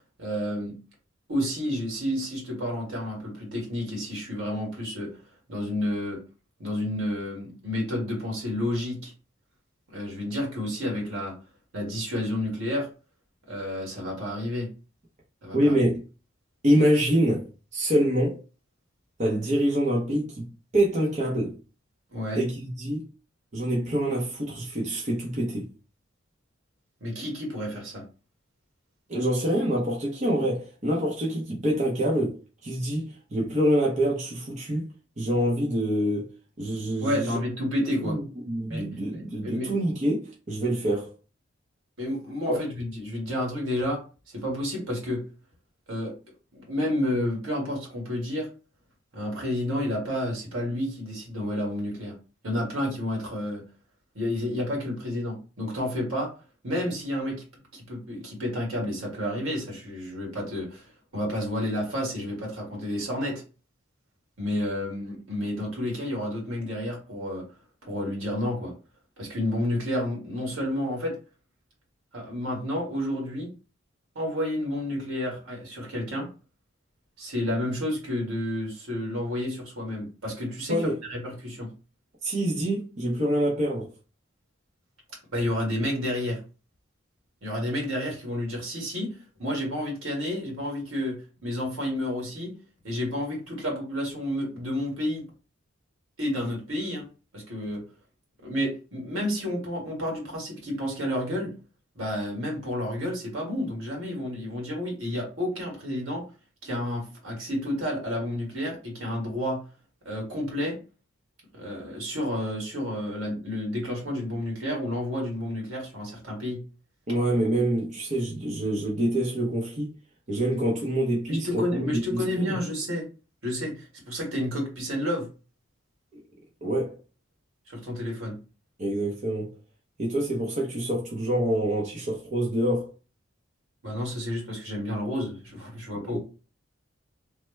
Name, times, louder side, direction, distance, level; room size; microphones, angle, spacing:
voice 1, 0.2-0.7 1.3-5.1 5.5-6.2 6.6-9.1 9.9-11.3 11.7-12.9 13.5-14.7 15.4-15.7 22.1-22.4 27.0-28.0 37.0-38.2 38.7-39.7 42.0-44.0 44.3-45.2 45.9-46.1 46.5-48.5 49.1-52.1 52.4-53.6 54.1-56.3 56.6-57.4 57.7-63.4 64.4-67.4 67.8-68.7 69.2-71.2 72.1-73.5 74.1-76.3 77.2-81.7 85.3-86.4 87.4-89.1 89.4-92.5 92.8-95.2 96.2-97.0 97.3-97.8 98.4-101.5 101.9-106.2 106.6-109.6 110.0-110.8 111.5-116.6 121.3-123.0 123.4-125.3 127.7-128.4 133.8-136.2, left 1 dB, 85° right, 1.6 m, -30 dB
voice 2, 15.5-16.0 16.6-17.5 17.7-18.4 19.2-20.5 20.7-21.6 22.3-23.1 23.5-25.7 29.1-34.9 35.2-36.3 36.6-37.4 38.0-41.1 42.5-42.6 80.7-81.0 82.2-83.9 117.1-119.9 120.3-122.6 126.1-126.2 126.6-126.9 128.8-129.5 130.0-132.9 136.1-136.2, right 1 dB, 35° right, 0.7 m, -26 dB
3.1 x 2.1 x 3.1 m
head